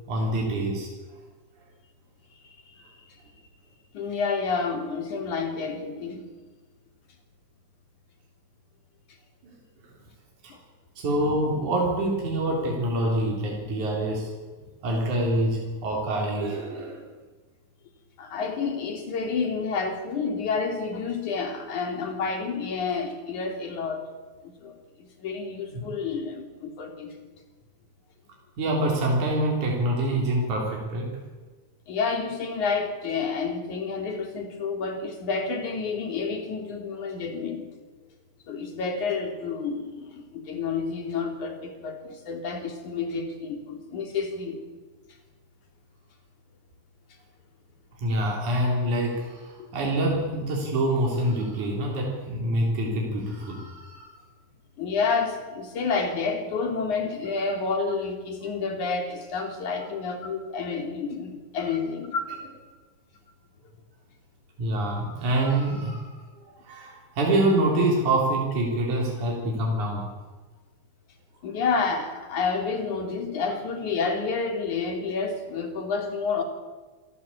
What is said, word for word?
on the days. Mm, yeah, yeah, same like that. It- So, what do you think about technology like D R S, Ultra Edge, Hawkeye? I think it's very helpful. D R S reduced uh, um, umpiring uh, errors a lot, so it's very useful um, for cricket. Yeah, but sometimes when technology isn't perfect, right? Yeah, you're saying right uh, and saying one hundred percent true, but it's better than leaving everything to human judgment. So it's better to technology is not perfect, but it's sometimes it's mandatory, it's necessary. Yeah, and like I love the slow motion replay, you know, that make cricket beautiful. Yeah, s- say like that. Those moments, uh, ball kissing the bat, stumps lighting up, look ama- amazing. Yeah, and have you ever noticed how fit cricketers have become now? Yeah, I always noticed absolutely earlier uh, players were focused more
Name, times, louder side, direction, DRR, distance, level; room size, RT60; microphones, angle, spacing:
voice 1, 0.1-0.9 10.4-10.5 11.0-14.3 14.8-17.0 25.7-25.8 28.6-31.2 48.0-54.1 59.4-59.5 64.6-66.2 66.6-70.1, right 1 dB, 80° right, -1 dB, 5.0 m, -26 dB
voice 2, 3.9-6.3 10.5-10.6 18.2-24.0 24.4-27.2 31.9-37.7 38.5-44.6 49.6-49.7 54.8-62.2 71.4-76.4, left 5 dB, 75° left, 5 dB, 4.4 m, -29 dB
27.5 x 16.5 x 8.6 m, 1.3 s
omnidirectional pair, 3.4 m